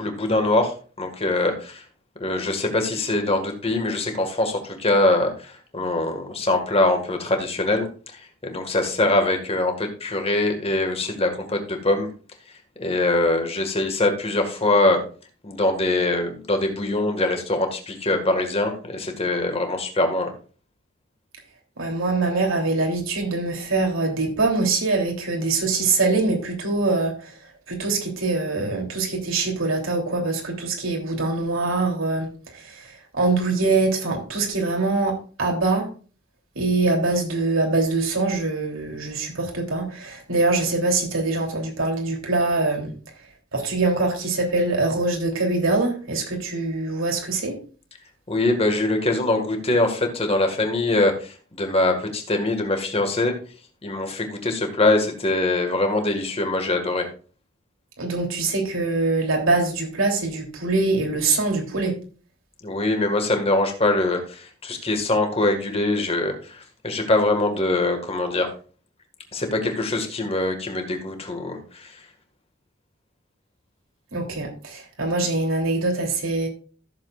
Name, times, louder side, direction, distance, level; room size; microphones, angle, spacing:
voice 1, 0.0-1.8 2.2-12.1 12.8-15.0 15.4-20.3 48.3-53.3 53.8-57.1 62.6-68.5 69.3-72.0, left 2 dB, 30° left, 1.8 m, -23 dB
voice 2, 21.8-27.4 27.7-35.9 36.5-42.9 43.5-47.6 58.0-61.9 74.1-76.5, right 3 dB, 80° right, 3.2 m, -23 dB
14.0 x 7.2 x 2.5 m
head